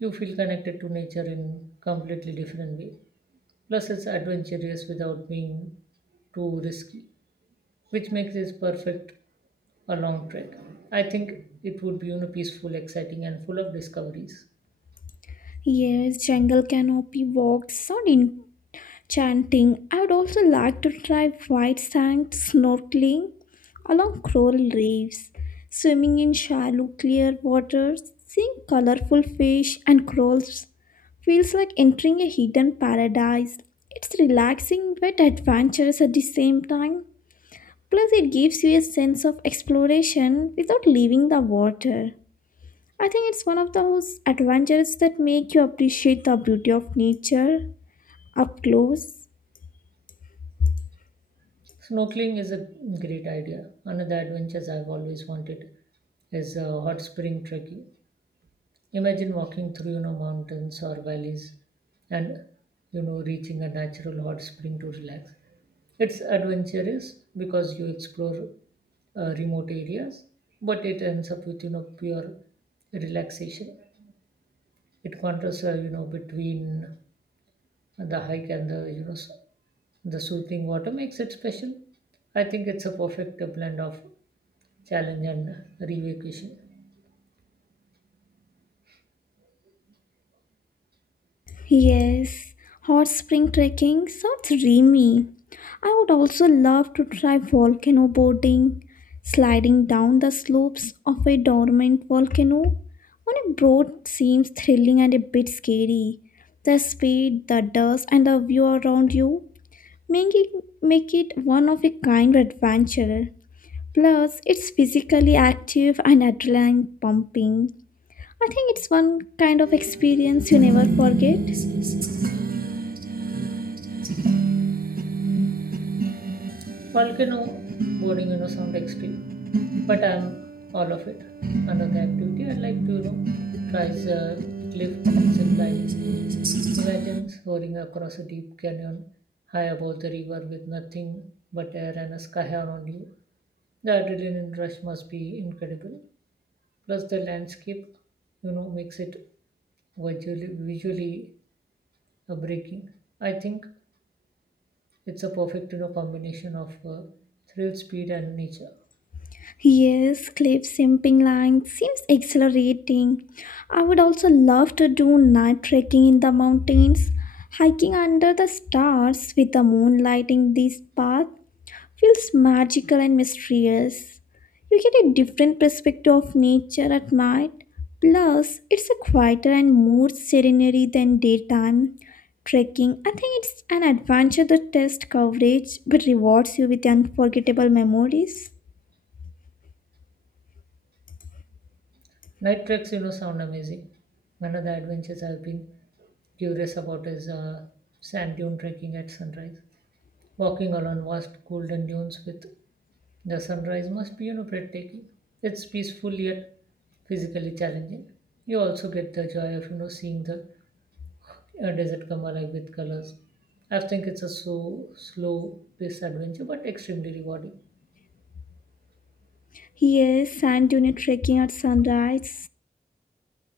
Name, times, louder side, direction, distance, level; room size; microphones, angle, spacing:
voice 1, 0.0-2.9 3.7-5.7 6.3-7.0 7.9-9.0 9.9-14.4 51.8-55.6 56.3-57.9 58.9-61.5 62.1-62.4 62.9-65.2 66.0-68.5 69.1-70.2 70.6-72.3 72.9-74.1 75.1-76.9 78.0-79.3 80.0-81.8 82.3-84.0 84.9-86.8 126.9-127.6 128.0-129.2 129.9-130.5 130.7-131.3 131.7-133.2 133.7-134.4 134.7-135.0 135.3-135.9 136.8-139.0 139.5-141.2 141.5-143.1 143.8-146.0 146.9-147.8 148.4-149.1 150.0-151.3 152.3-152.8 153.2-153.6 155.1-157.0 157.5-158.7 192.4-193.8 194.4-195.6 196.4-197.6 198.0-199.5 200.4-202.5 203.2-205.1 205.4-206.4 207.1-208.1 208.5-210.4 211.2-213.1 213.7-215.5 215.8-217.5 221.4-221.5, right 4 dB, 85° right, 1.7 m, -29 dB
voice 2, 15.7-18.3 18.7-23.3 23.9-25.1 25.8-28.0 28.4-30.6 31.3-33.5 34.1-37.0 37.9-42.1 43.0-47.6 48.4-49.0 91.7-92.4 92.8-95.3 95.6-98.8 99.3-102.7 103.3-106.1 106.7-109.4 110.1-113.3 113.9-117.7 118.4-121.4 159.4-167.0 167.5-171.3 171.7-174.0 174.7-177.5 178.0-181.9 182.5-188.3 219.8-222.5, left 6 dB, 60° left, 0.5 m, -19 dB
sound 1, 119.7-137.2, right 4 dB, 70° right, 1.2 m, -26 dB
11.0 x 11.0 x 4.7 m
wide cardioid pair, 80°, 16 cm